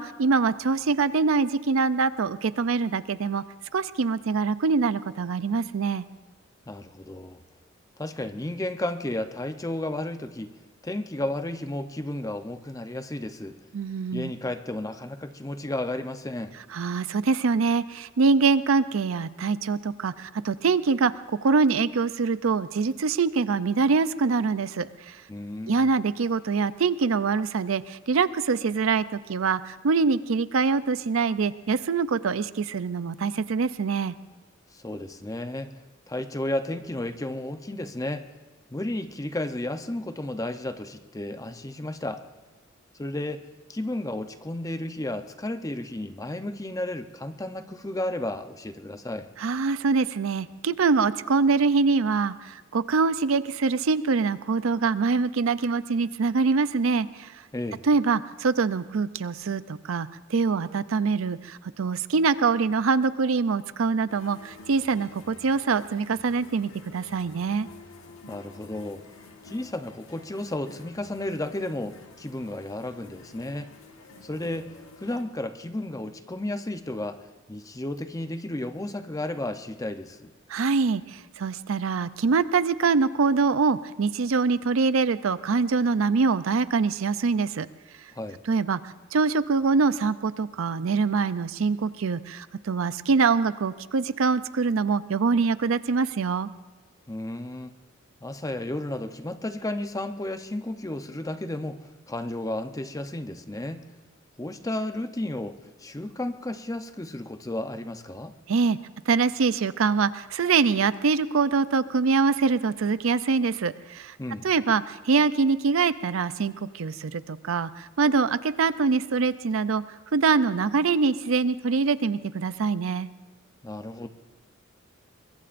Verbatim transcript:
今は調子が出ない時期なんだと受け止めるだけでも少し気持ちが楽になることがありますね。なるほど。確かに人間関係や体調が悪い時、天気が悪い日も気分が重くなりやすいです。う家ん。に帰ってもなかなか気持ちが上がりません。ああ、そうですよね。人間関係や体調とか、あと天気が心に影響すると自律神経が乱れやすくなるんです。うーん。嫌な出来事や天気の悪さでリラックスしづらい時は無理に切り替えようとしないで休むことを意識するのも大切ですね。そうですね。体調や天気の影響も大きいんですね。無理に切り替えず休むことも大事だと知って安心しました。それで気分が落ち込んでいる日や疲れている日に前向きになれる簡単な工夫があれば教えてください。ああ、そうですね。気分が落ち込んでる日には五感を刺激するシンプルな行動が前向きな気持ちにつながりますね。ええ。例えば外の空気を吸うとか手を温める、あと好きな香りのハンドクリームを使うなども小さな心地よさを積み重ねてみてくださいね。なるほど。小さな心地よさを積み重ねるだけでも気分が和らぐんですね。それで普段から気分が落ち込みやすい人が日常的にできる予防策があれば知りたいです。はい。そうしたら決まった時間の行動を日常に取り入れると感情の波を穏やかにしやすいんです。はい。例えば朝食後の散歩とか寝る前の深呼吸、あとは好きな音楽を聴く時間を作るのも予防に役立ちますよ。うーん。朝や夜など決まった時間に散歩や深呼吸をするだけでも感情が安定しやすいんですね。こうしたルーティンを習慣化しやすくするコツはありますか？ええ、新しい習慣はすでにやっている行動と組み合わせると続きやすいんです。うん。例えば部屋着に着替えたら深呼吸するとか、窓を開けた後にストレッチなど普段の流れに自然に取り入れてみてくださいね。なるほど。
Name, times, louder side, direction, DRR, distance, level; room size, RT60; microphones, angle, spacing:
voice 1, 0.0-3.4 3.7-6.1 13.7-14.3 16.7-21.1 21.4-25.2 25.7-34.2 49.4-57.4 57.8-67.7 80.5-87.7 88.5-88.8 89.1-96.5 108.5-108.8 109.1-114.2 114.4-119.8 120.1-123.1, right 4 dB, 75° right, 15 dB, 0.5 m, -24 dB
voice 2, 6.7-7.4 8.0-10.5 10.8-13.6 14.1-16.6 25.3-25.9 34.7-35.7 36.1-38.3 38.7-42.2 43.0-49.3 57.5-57.8 68.3-69.0 69.4-73.7 74.2-74.7 75.0-77.2 77.5-80.3 88.1-88.4 97.1-97.7 98.2-103.9 104.4-108.3 114.2-114.5 123.6-124.1, left 1 dB, 15° left, 8 dB, 0.7 m, -33 dB
sound 1, 64.1-75.2, left 3 dB, 85° left, 1.6 m, -50 dB
23.5 x 22.0 x 2.6 m, 1.2 s
head